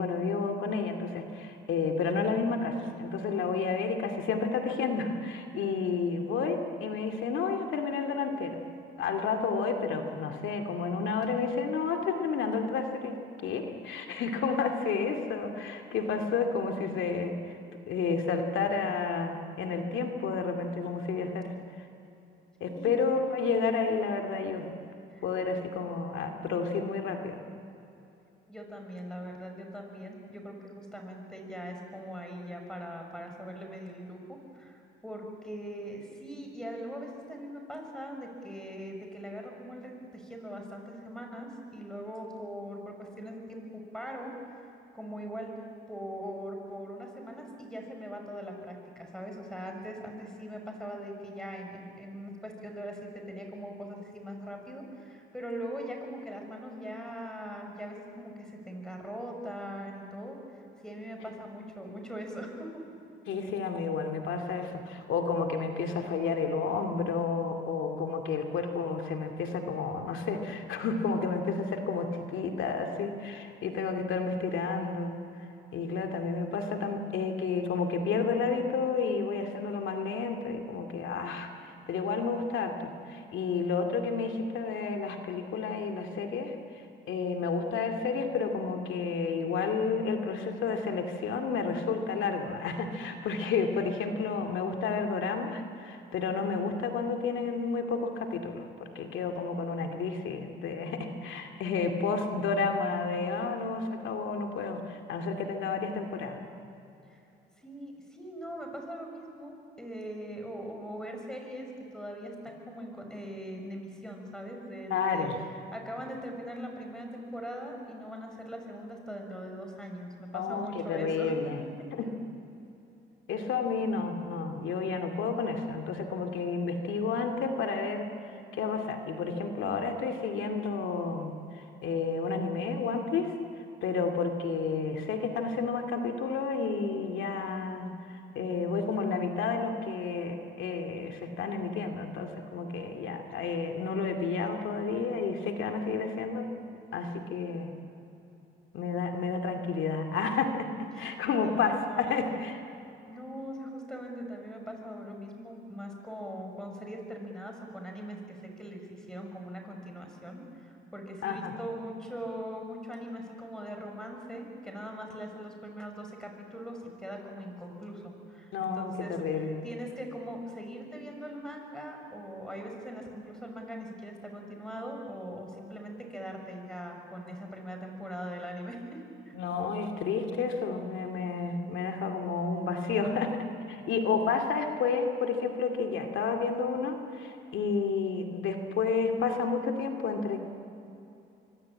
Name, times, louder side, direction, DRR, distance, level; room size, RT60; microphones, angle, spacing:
voice 1, 0.0-8.6 9.0-13.2 13.4-17.6 17.9-21.8 22.6-24.7 25.2-27.4 63.3-75.1 75.7-86.5 87.1-98.7 98.9-106.4 114.9-115.4 120.3-121.6 121.9-122.1 123.3-133.3 133.8-137.9 138.3-146.5 146.9-147.7 148.7-152.6 161.2-161.5 168.5-169.6 179.3-183.3 183.7-190.4, left 5 dB, 80° left, 4 dB, 2.6 m, -31 dB
voice 2, 22.6-23.1 25.1-25.3 28.5-34.8 35.0-45.5 45.9-62.7 107.6-111.7 111.9-115.3 115.7-121.5 150.9-151.1 151.4-151.6 151.9-152.2 153.1-179.0 179.3-179.4, equal, 5° left, 2 dB, 6.8 m, -41 dB
25.0 x 24.0 x 8.8 m, 2.8 s
cardioid pair, 90°, 20 cm